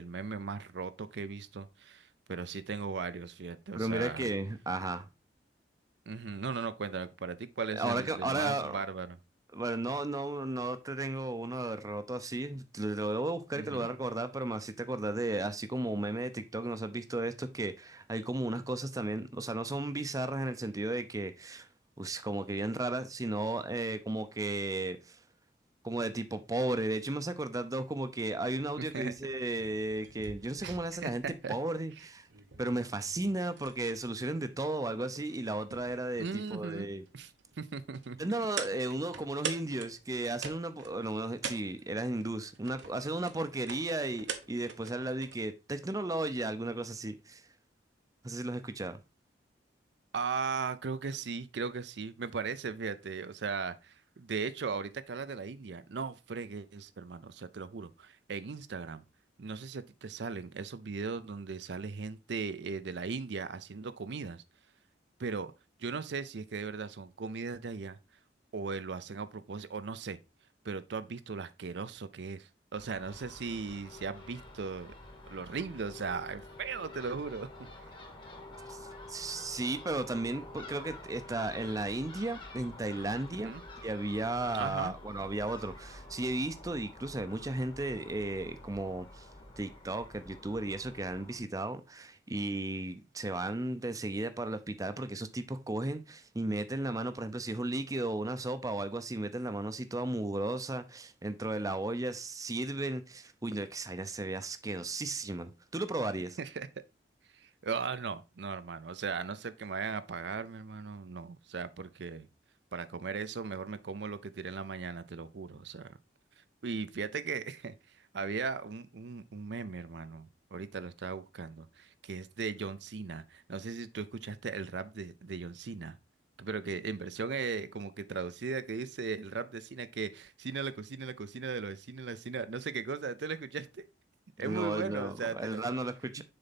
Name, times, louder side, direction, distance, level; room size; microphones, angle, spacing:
voice 1, 0.0-4.3 6.1-9.2 13.5-13.9 28.8-29.2 30.6-31.5 32.0-32.1 36.2-36.9 37.1-37.3 37.6-38.2 50.1-59.0 59.4-64.4 65.2-65.5 65.8-68.0 68.5-70.2 70.6-74.9 75.2-77.5 83.4-83.6 84.5-84.9 106.4-106.7 107.3-112.3 112.7-115.9 116.6-117.7 118.1-126.0 126.4-133.8 134.4-135.8, right 5 dB, 70° right, 0.5 m, -38 dB
voice 2, 3.7-5.1 7.7-8.8 9.5-21.7 22.0-25.2 25.8-31.2 31.5-32.3 32.6-37.0 38.2-47.4 48.2-49.0 78.7-83.5 83.8-89.3 89.6-106.4 134.4-136.2, right 2 dB, 20° right, 0.5 m, -35 dB
sound 1, 28.9-45.5, right 6 dB, 85° right, 1.0 m, -46 dB
Crow / Gull seagull, 72.7-91.4, left 2 dB, 25° left, 1.2 m, -49 dB
6.6 x 4.0 x 4.1 m
head